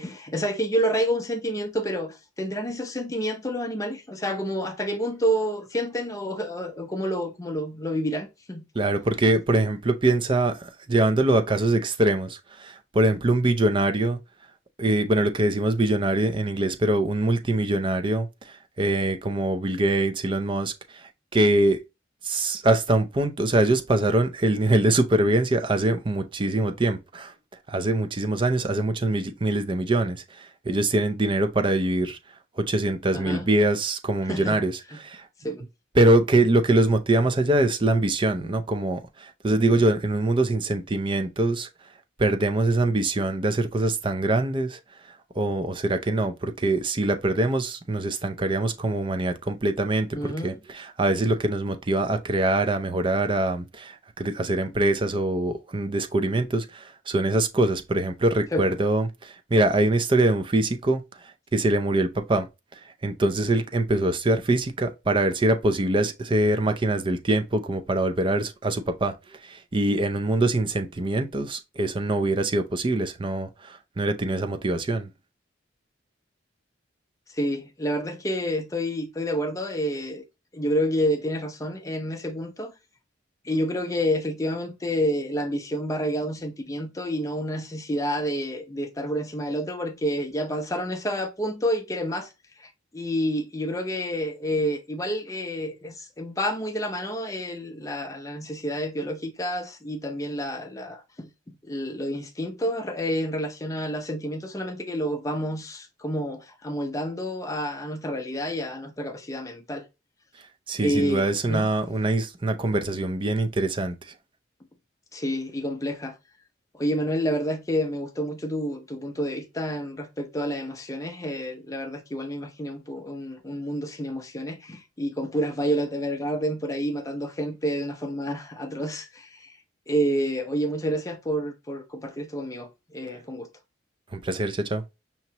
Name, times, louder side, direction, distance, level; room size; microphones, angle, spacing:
voice 1, 0.0-8.6 33.1-33.5 34.3-34.6 35.4-35.7 50.1-50.6 58.5-58.7 77.3-80.3 80.5-82.7 83.4-92.3 92.6-101.3 101.6-109.8 110.8-111.7 115.1-116.2 116.7-129.6 129.9-133.5, equal, 15° left, 0.6 m, -29 dB
voice 2, 8.7-14.2 14.8-21.8 22.2-27.3 27.7-32.2 32.6-35.3 35.9-41.7 42.2-44.8 45.4-62.5 62.7-75.1 110.7-114.0 134.1-134.8, right 2 dB, 25° right, 0.5 m, -24 dB
5.6 x 2.9 x 2.8 m
head